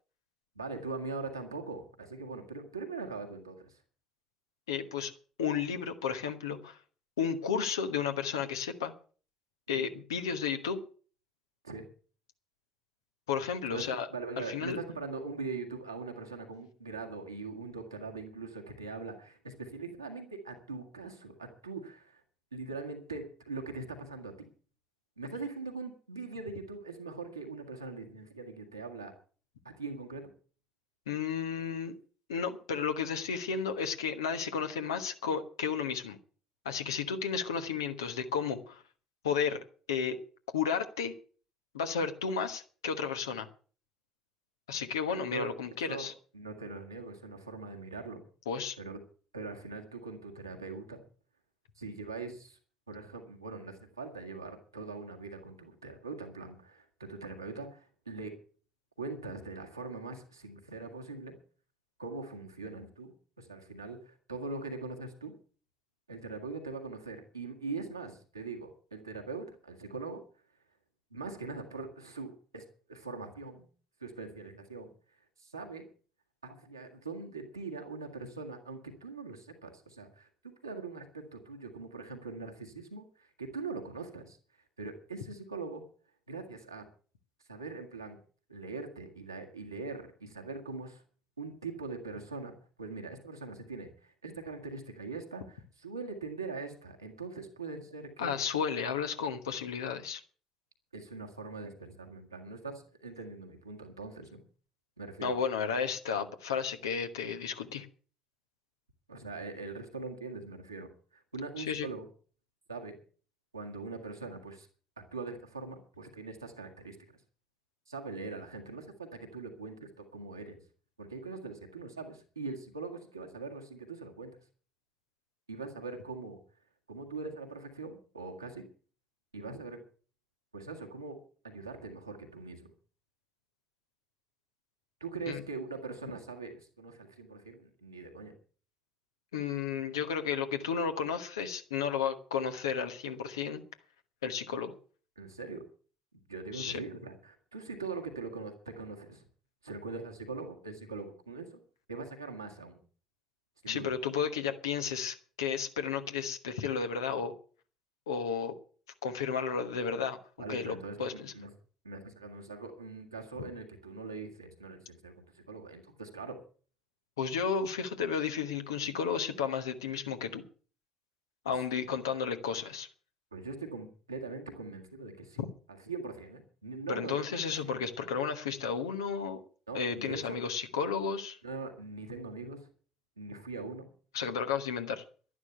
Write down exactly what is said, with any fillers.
Vale, tú a mí ahora tampoco. Así que bueno, pero primero acaba tú entonces. Eh, pues un libro, por ejemplo, un curso de una persona que sepa, eh, vídeos de YouTube, Sí. por ejemplo, o Pero, sea, vale, vale, al vale. ¿Me estás final, comparando un vídeo de YouTube a una persona con un grado y un doctorado incluso que te habla específicamente a tu caso, a tu, literalmente, lo que te está pasando a ti? ¿Me estás diciendo que un vídeo de YouTube es mejor que una persona licenciada y que te habla a ti en concreto? mm, no, pero lo que te estoy diciendo es que nadie se conoce más co- que uno mismo. Así que si tú tienes conocimientos de cómo poder eh, curarte, vas a ver tú más que otra persona. Así que bueno, míralo Eso, como quieras. eso no te lo niego, es una forma de mirarlo. Pues, Pero, pero al final tú con tu terapeuta, si lleváis, por ejemplo, bueno, no hace falta llevar toda una vida con tu terapeuta, en plan, de tu terapeuta le cuentas de la forma más sincera posible cómo funcionas tú. O sea, al final, todo lo que te conoces tú, el terapeuta te va a conocer. Y, y es más, te digo, el terapeuta, el psicólogo, más que nada por su es- formación, su especialización, sabe hacia dónde tira una persona, aunque tú no lo sepas. O sea, tú puedes haber un aspecto tuyo, como por ejemplo el narcisismo, que tú no lo conozcas, pero ese psicólogo, gracias a saber en plan leerte y, la- y leer y saber cómo es un tipo de persona, pues mira, esta persona se tiene esta característica y esta, suele tender a esta. Entonces puede ser ah, que suele, hablas con posibilidades. es una forma de expresarme, en plan, no estás entendiendo mi punto entonces, ¿no? Me No, refiero. bueno, era esta frase que te discutí. O sea, el, el resto no entiendes, me refiero. Una- un Sí, sí. psicólogo sabe cuando una persona pues actúa de esta forma, pues tiene estas características. Sabe leer a la gente. No hace falta que tú le cuentes todo cómo eres, porque hay cosas de las que tú no sabes. Y el psicólogo sí que va a saberlo sin que tú se lo cuentes. Y vas a ver cómo, cómo tú eres a la perfección, o casi, y vas a ver, pues eso, cómo ayudarte mejor que tú mismo. ¿Tú crees Mm, que una persona sabe, se conoce al cien por ciento? Ni de coña. mm, yo creo que lo que tú no lo conoces, no lo va a conocer al cien por ciento el psicólogo. ¿En serio? Yo digo que sí. Sí. En plan, tú sí todo lo que te, lo cono- te conoces. Se lo cuentas al psicólogo, el psicólogo con eso te va a sacar más aún. Sí, pero tú Seguro. puede que ya pienses que es, pero no quieres decirlo de verdad o, o confirmarlo de verdad, Vale, aunque pero lo entonces puedes tú pensar. me, me estás sacando un, saco- un caso en el que tú no le dices, no le enseñas con tu psicólogo. Entonces, claro, Pues yo, fíjate, veo difícil que un psicólogo sepa más de ti mismo que tú, aun pues, di- contándole cosas. pues yo estoy completamente convencido de que sí, al cien por ciento, ¿eh? Ni- No Pero al noventa, entonces, al ¿eso porque es? cien. ¿Porque alguna vez fuiste a uno? No, Eh, de ¿Tienes amigos hecho, psicólogos? no, no, ni tengo amigos, ni fui a uno. O sea, que te lo acabas de inventar.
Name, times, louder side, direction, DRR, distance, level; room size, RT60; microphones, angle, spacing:
voice 1, 0.6-3.8 9.7-9.9 11.6-11.9 13.7-13.8 14.1-22.2 22.5-24.3 25.2-29.1 29.7-30.2 45.3-45.5 45.9-46.1 46.3-48.2 48.8-49.0 49.3-51.0 51.8-52.6 52.9-58.3 59.0-61.3 62.0-65.3 66.1-70.2 71.1-73.7 74.0-74.9 75.4-75.8 76.4-84.4 84.8-85.8 86.3-86.8 87.5-88.2 88.5-91.0 91.4-98.4 100.9-104.4 105.0-105.3 109.1-110.9 111.1-112.1 112.7-113.0 113.5-114.7 115.0-117.0 117.9-120.6 121.0-124.3 125.5-126.4 126.9-128.6 129.3-129.8 130.5-131.2 131.4-132.6 135.0-138.3 145.2-145.6 146.3-149.2 149.6-151.6 151.9-152.8 153.6-153.9 160.4-161.5 161.8-166.4 171.5-171.6 173.3-175.4 175.8-177.2 177.6-177.8 179.7-180.4 181.4-182.6 183.2-183.9, right 3 dB, 90° right, 3 dB, 1.7 m, -42 dB
voice 2, 4.7-5.1 5.4-6.8 7.2-8.9 9.7-10.8 13.3-14.1 14.4-14.8 31.1-31.9 32.3-36.2 36.6-38.8 39.2-39.6 39.9-40.2 40.5-41.1 41.7-43.5 44.7-46.1 48.5-48.8 98.2-100.2 105.2-107.9 111.6-111.9 135.3-135.4 139.3-143.6 144.2-144.7 146.5-146.8 153.7-157.3 158.1-158.5 159.0-160.2 160.5-161.3 167.2-170.4 171.4-172.9 176.9-179.4 179.7-181.4 184.1-185.0, left 6 dB, 80° left, 7 dB, 1.2 m, -33 dB
11.5 x 11.0 x 6.7 m, 0.41 s
figure-of-eight pair, 50°, 2 cm